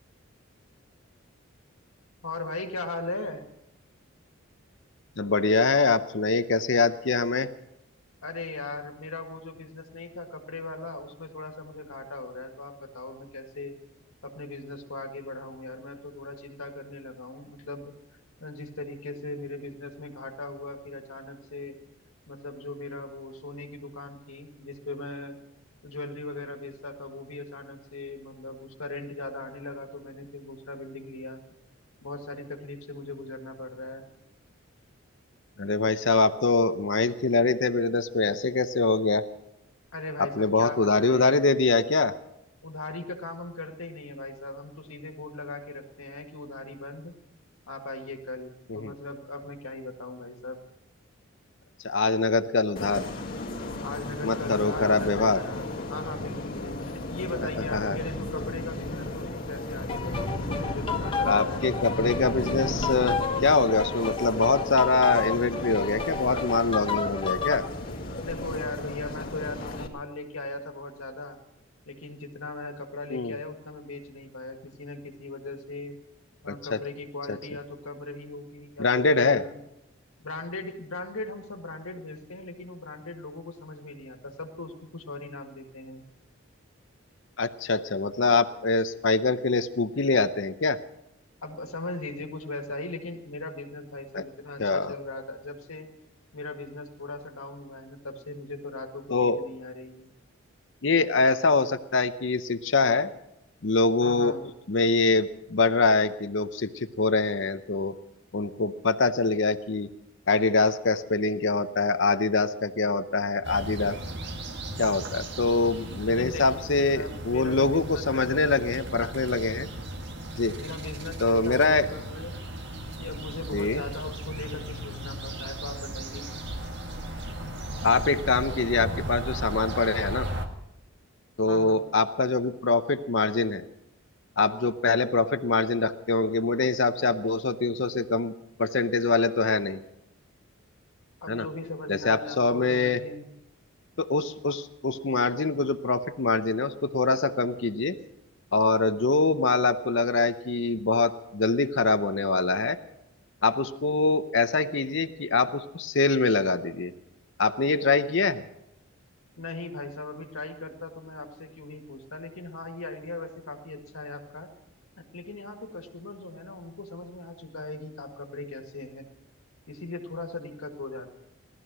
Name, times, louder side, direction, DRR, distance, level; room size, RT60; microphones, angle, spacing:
voice 1, 2.2-3.4 8.2-13.8 14.2-17.9 18.4-21.8 22.3-25.4 25.8-31.4 32.0-34.1 39.9-41.5 42.6-47.2 47.7-50.6 53.8-56.8 57.1-61.7 68.2-71.4 71.9-76.0 76.4-79.6 80.2-86.0 91.4-95.9 96.3-100.1 104.0-104.4 116.1-118.5 120.6-122.4 123.0-126.3 131.5-131.8 141.2-143.3 159.4-164.5 165.0-169.1 169.7-171.1, left 2 dB, 85° left, 4 dB, 1.9 m, -38 dB
voice 2, 5.2-7.5 35.6-39.3 40.4-42.1 48.7-48.9 51.8-53.1 54.2-55.4 57.7-58.0 61.3-67.6 73.1-73.3 76.5-76.8 77.3-77.4 78.8-79.4 87.4-90.8 94.1-94.2 94.6-94.9 99.1-99.4 100.8-103.1 103.6-104.3 104.7-107.9 108.3-109.9 110.3-114.0 114.8-119.7 120.4-120.6 121.2-121.9 123.5-123.8 127.8-130.3 131.4-133.6 134.4-138.3 138.6-139.8 141.3-141.5 141.9-143.0 144.0-148.0 148.5-152.8 153.4-156.9 157.4-158.4, left 3 dB, 60° left, 11 dB, 0.7 m, -24 dB
sound 1, 52.7-69.9, left 1 dB, 40° left, 2.2 m, -34 dB
sound 2, 59.9-67.7, left 6 dB, 25° left, 0.9 m, -32 dB
sound 3, 113.4-130.5, right 1 dB, 55° right, 1.5 m, -36 dB
18.0 x 13.0 x 6.2 m, 0.83 s
head